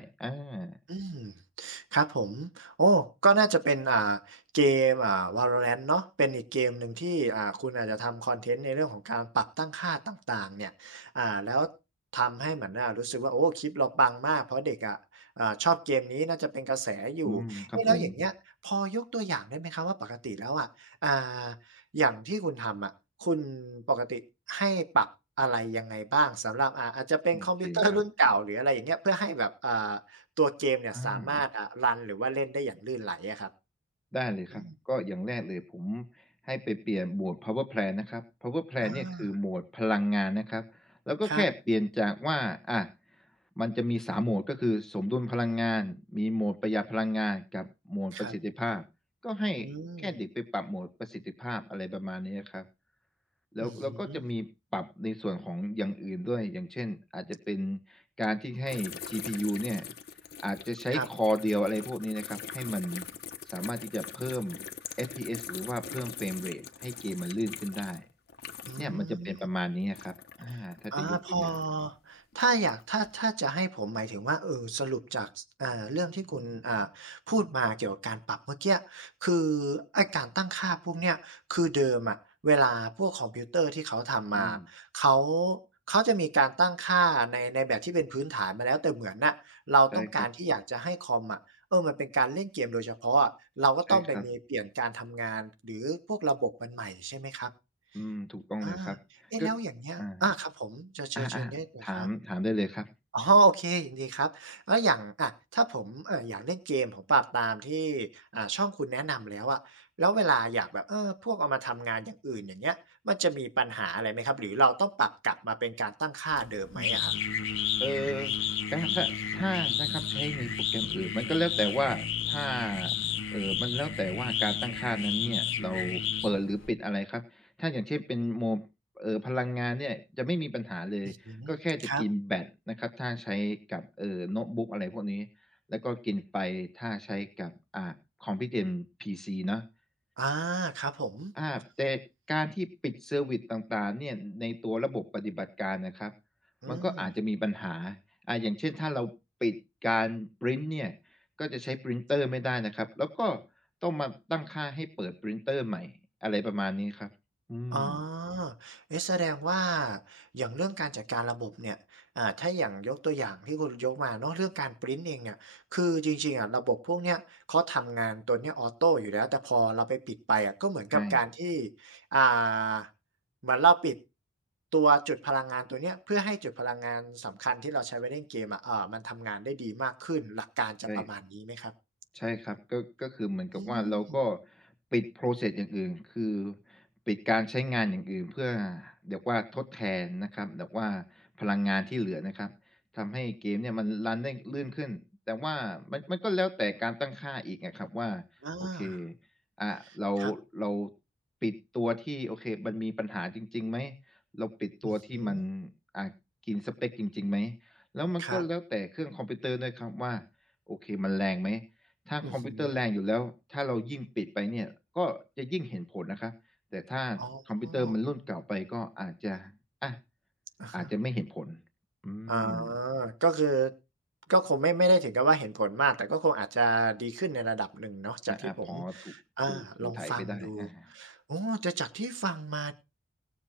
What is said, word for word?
อา อืม ครับผม โอ้ ก็น่าจะเป็น อ่า เกม อ่า Valorant เนาะ เป็นอีกเกมหนึ่งที่ อ่า คุณอาจจะทำคอนเทนต์ในเรื่องของการปรับตั้งค่าต่าง ๆ เนี่ย อ่า แล้วทำให้เหมือน อ่า รู้สึกว่า โอ้ คลิปเราปังมาก เพราะเด็กอะ อ่า ชอบเกมนี้ น่าจะเป็นกระแสออยืู่ ม คเรอั๊ บผม แล้วอย่างเงี้ย พอยกตัวอย่างได้ไหมครับว่า ปกติแล้วอะ อ่า อย่างที่คุณทำอะ คุณปกติให้ปรับอะไรยังไงบ้าง? สำหรับ อ่า อาจจะเป็นโอเคคอมพิวเตอรค์รุครับ ่นเก่า หรืออะไรอย่างเงี้ย เพื่อให้แบบ อ่า ตัวเกมเนี่ยอสามารถ า อ่า รัน หรือว่าเล่นได้อย่างลื่นไหลอะครับ ได้เลยครับ อืม ก็อย่างแรกเลยผมให้ไปเปลี่ยนโหมด Power Plant นะครับ Power อPlant เนี่ยคือา โหมดพลังงานนะครับ แล้วก็คแรคั่บ เปลี่ยนจากว่า อะ มันจะมี สาม โหมด ก็คือสมดุลพลังงาน มีโหมดประหยัดพลังงานกับโหมดปรคระัสบ ิทธิภาพ ก็ให้อืแค่เด็กม ไปปรับโหมดประสิทธิภาพ อะไรประมาณนี้อะครับ แลอื้ว แล้วก็จะมอ มีปรับในส่วนของอย่างอื่นด้วย อย่างเช่น อาจจะเป็นการที่ให้ ซี พี ยู เนี่ย อาจจะใช้ครับ คอเดียว อะไรพวกนี้นะครับ ให้มันสามารถที่จะเพิ่ม เอฟ พี เอส หรือว่าเพิ่ม Frame Rate ให้เกมมันลื่นขึ้นได้ อืเนี่ยมันจะเป็นปม ระมาณนี้อะครับ อา ถ้าอจะา ยกตพัวอ อย่าง ถ้าอยาก ถ้า ถ้าจะให้ผม หมายถึงว่า เอ่อ สรุปจาก ส อ่า เรื่องที่คุณ อ่า พูดมาเกี่ยวกับการปรับเมื่อกี้ คือไอ้การตั้งค่าพวกเนี้ย คือเดิมอะ เวลาพวกคอมพิวเตอร์ที่เขาทำอมา ืม เขา เขาจะมีการตั้งค่าใน ในแบบที่เป็นพื้นฐานมาแล้ว แต่เหมือนน่ะ เราใช่ครต้องกัารบ ที่อยากจะให้คอมอะ เออ มันเป็นการเล่นเกมโดยเฉพาะอะ เราก็ใชต่้องไปมครับ ีเปลี่ยนการทำงาน หรือพวกระบบมันใหม่ ใช่ไหมครับ? อืม ถูกต้องอเลา ยครับ เอ๊ะ ก็ แล้วอย่างเงี้ย อา อา ครับผม เชิญ เชอิญ เชิา ญได้เลยๆ ถคาม รับ ถามได้เลยครับ อ๋อ โอเค ยินดีครับ แล้วอย่าง อะ ถ้าผม เอ่อ อยากเล่นเกม ผมปรับตามที่ อ่า ช่องคุณแนะนำแล้วอะ แล้วเวลาอยากแบบ เออ พวกเอามาทำงานอย่างอื่น อย่างเงี้ย มันจะมีปัญหาอะไรไหมครับ? หรือเราต้องปรับกลับมาเป็นการตั้งค่าเดิมไหมอะครับ? เอ่อ การ ถ ถ้านะครับใช้ในโปรแกรมอื่น มันก็แล้วแต่ว่า ถ้า เอ่อ มันแล้วแต่ว่าการตั้งค่านั้นเนี่ยเราเปิดหรือปิดอะไรครับ ถ้าอย่างเช่นเป็นโหมด เอ่อ พลังงานเนี่ยจะไม่มีปัญหาเลย อือฮึ ก็แค่จะกครับ ินแบตนะครับ ถ้าใช้กับ เอ่อ โน้ตบุ๊ก อะไรพวกนี้ แล้วก็กินไฟถ้าใช้กับ อ่า คอมที่เป็น พี ซี เนาะ อา ครับผม อา แต่การที่ปิดเซอร์วิซต่าง ๆ เนี่ย ในตัวระบบปฏิบัติการน่ะครับ อืมันก็อาจม จะมีปัญหา อ่า อย่างเช่น ถ้าเราปิดการพรินต์เนี่ย ก็จะใช้พรินเตอร์ไม่ได้นะครับ แล้วก็ต้องมาตั้งค่าให้เปิดพรินเตอร์ใหม่ อะไรประมาณนี้ครับ อือ๋อ ม เอ๊ะ แสดงว่า อย่างเรื่องการจัดการระบบเนี่ย อ่า ถ้าอย่างยกตัวอย่างที่คุณยกมาเนาะ เรื่องการพรินต์เองเนี่ย คือจริง ๆ อะระบบพวกเนี้ยเขาทำงานตัวเนี้ยออโตอยู่แล้ว แต่พอเราไปปิดไปอะ ก็เหมือนใชกับการ่ ที่ อ่า เหมือนเราปิดตัวจุดพลังงานตัวเนี้ย เพื่อให้จุดพลังงานสำคัญที่เราใช้ไว้เล่นเกมอะ อ่า มันทำงานได้ดีมากขึ้น หลักการจใชะประมา่ ณนี้ไหมครับ? ใช่ครับ ก็ ก็คือเหมือนอกัืบว่า เรากม ็ปิด process อย่างอื่น คือปิดการใช้งานอย่างอื่น เพื่อแบบว่าทดแทนนะครับ แบบว่าพลังงานที่เหลือนะครับ ทำให้เกมเนี่ยมันรันได้ลื่นขึ้น แต่ว่ามัน มันก็แล้วแต่การตั้งค่าอีกอะครับว่า อา โอเค อ่า เรา ครับ เราปิดตัวที่ โอเค มันมีปัญหาจริง ๆ ไหม? เราปิดอตือฮที่มัน ึ อ่า กินสเปกจริง ๆ ไหม? แล้วมันกคร็ับ แล้วแต่เครื่องคอมพิวเตอร์ด้วยครับว่า โอเค มันแรงไหม? ถ้าอือฮคอมพิวเตอร์แรึ งอยู่แล้ว ถ้าเรายิ่งปิดไปเนี่ย ก็จะยิ่งเห็นผลนะครับ แต่ถ้าอ๋คอมพิวเตอร์มันอ รุ่นเก่าไป ก็อาจจะ อะ อะฮอาจะ จะไม่เห็นผล อือ๋อ ม ก็คือ ก็คงไม่ ไม่ได้ถึงกับว่าเห็นผลมาก แต่ก็คงอาจจะดีขึ้นในระดับหนึ่งเนาะ จอา กที่ๆ ผม พอถู อ่า ถู ถูไถลองฟังไปได้ ดู อา อ๋อ แต่จากที่ฟังมา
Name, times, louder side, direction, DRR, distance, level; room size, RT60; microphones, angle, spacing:
voice 1, 0.0-0.7 17.2-18.1 27.6-27.8 30.9-31.4 34.1-36.1 36.4-40.6 41.1-42.9 43.6-48.8 49.2-49.7 50.0-52.6 53.5-59.8 60.4-63.0 63.5-64.6 65.0-68.0 68.8-70.1 70.4-71.6 84.3-84.6 89.9-90.1 93.9-94.2 97.9-99.0 99.4-99.5 100.0-100.2 101.1-101.5 101.8-102.8 117.8-118.3 118.7-122.0 122.3-122.9 123.3-128.6 129.0-135.3 135.7-137.9 138.2-139.6 141.3-142.0 142.3-146.1 146.7-148.0 148.3-149.1 149.4-149.6 149.8-150.9 151.4-153.4 153.8-155.9 156.2-157.1 157.5-158.0 170.9-171.2 180.9-181.0 182.1-192.5 192.9-195.0 195.3-198.2 198.6-199.2 199.6-200.9 201.4-203.9 204.4-206.1 206.5-207.5 207.9-210.2 210.7-211.6 212.1-216.3 216.7-219.5 219.8-220.0 220.7-221.6 222.0-222.7 228.3-229.1 229.5-230.9, left 1 dB, ahead, 6 dB, 1.5 m, -33 dB
voice 2, 0.9-11.7 12.1-18.3 18.6-21.5 21.9-22.9 23.2-24.2 24.5-25.1 25.4-33.5 38.8-39.3 41.3-41.4 48.1-48.3 49.6-50.2 53.6-54.2 60.9-61.1 68.6-69.4 70.9-82.2 82.4-85.6 85.9-91.4 91.7-93.3 93.6-97.5 98.6-98.9 99.3-102.1 103.1-108.1 108.3-112.8 113.0-117.1 118.8-119.0 131.3-131.6 131.8-132.0 140.2-141.3 146.6-147.1 157.7-167.2 167.5-172.9 173.4-174.0 174.7-181.7 183.6-184.2 198.4-199.0 200.2-200.3 204.8-205.4 208.2-208.4 212.2-212.7 217.2-217.9 220.6-220.9 222.3-223.7 224.3-230.7 230.9-232.7, right 3 dB, 75° right, 11 dB, 1.3 m, -29 dB
sound 1, 58.7-69.0 69.3-71.8 72.3-73.2, left 7 dB, 50° left, 1.2 m, -43 dB
sound 2, 116.3-126.7, left 9 dB, 75° left, 1.0 m, -32 dB
19.5 x 7.3 x 4.6 m, 0.28 s
head